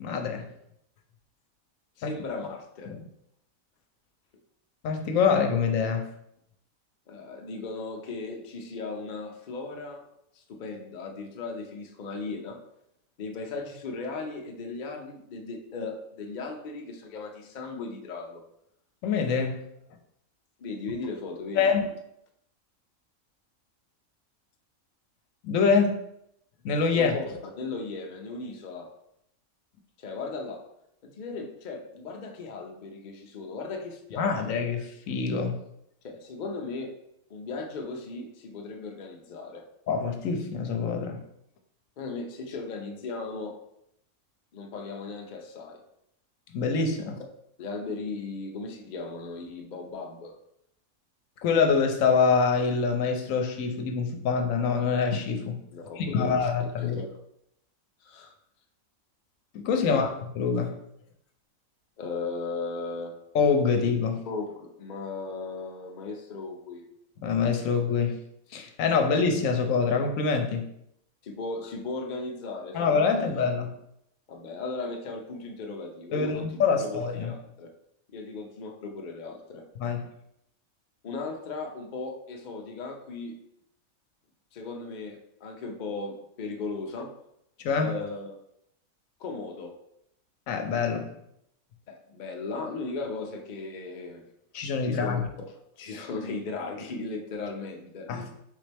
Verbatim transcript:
Madre. Sembra Marte. Particolare come idea. Uh, dicono che ci sia una flora stupenda, addirittura la definiscono aliena, dei paesaggi surreali e degli, al- de- de- uh, degli alberi che sono chiamati sangue di drago. Come idea? Vedi, vedi le foto, vedi? Eh. Dove? Nello Yemen. Nello Yemen, è un'isola. Cioè, guarda là. Cioè, guarda che alberi che ci sono, guarda che spiagge. Madre, che figo. Cioè, secondo me un viaggio così si potrebbe organizzare. Oh, fortissima sta quadra. Secondo me se ci organizziamo non paghiamo neanche assai. Bellissima. Gli alberi, come si chiamano? I baobab. Quella dove stava il maestro Shifu di Kung Fu Panda. No, non era Shifu. No, come si chiama? Luca? Uh, Og tipo. Og, ma maestro Ogui. Ah, maestro Ogui. Eh no, bellissima Socotra, complimenti. Si può, si può organizzare. Ah, no, veramente bella. Vabbè, allora mettiamo il punto interrogativo. Vedo un po' la storia. Io ti continuo a proporre le altre. Vai. Un'altra un po' esotica, qui secondo me anche un po' pericolosa. Cioè? Uh, Komodo. Eh, bello. Bella, l'unica cosa è che ci sono i draghi, ci sono dei draghi letteralmente. Ah.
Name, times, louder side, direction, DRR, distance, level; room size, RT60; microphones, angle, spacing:
voice 1, 0.0-0.5 2.0-2.1 2.9-3.0 4.8-6.1 19.0-19.6 21.6-21.9 25.4-26.0 26.6-27.2 34.2-35.6 39.9-41.2 46.5-47.2 51.4-55.6 56.0-57.0 59.5-60.1 60.4-60.7 63.3-64.2 67.2-68.2 68.5-70.7 72.7-73.7 76.1-77.3 79.8-80.1 87.6-87.9 90.5-91.1 94.5-95.2 98.1-98.3, left 5 dB, 75° left, 5 dB, 1.0 m, -25 dB
voice 2, 2.0-2.9 7.1-10.1 10.3-12.6 13.2-18.4 20.6-21.7 27.0-28.9 30.0-30.6 31.0-34.5 36.0-36.9 37.3-39.6 42.0-43.6 44.5-45.8 47.1-47.2 47.6-50.3 55.7-56.5 56.8-57.0 58.0-58.3 59.8-60.1 62.0-63.2 64.3-66.8 71.2-73.3 74.3-76.5 76.8-77.7 78.1-79.7 81.0-83.4 84.5-87.1 87.7-88.4 89.2-89.7 91.9-94.3 94.8-95.1 95.5-98.3, left 3 dB, 50° left, 2 dB, 0.5 m, -37 dB
4.1 x 3.7 x 3.3 m, 0.76 s
omnidirectional pair, 1.5 m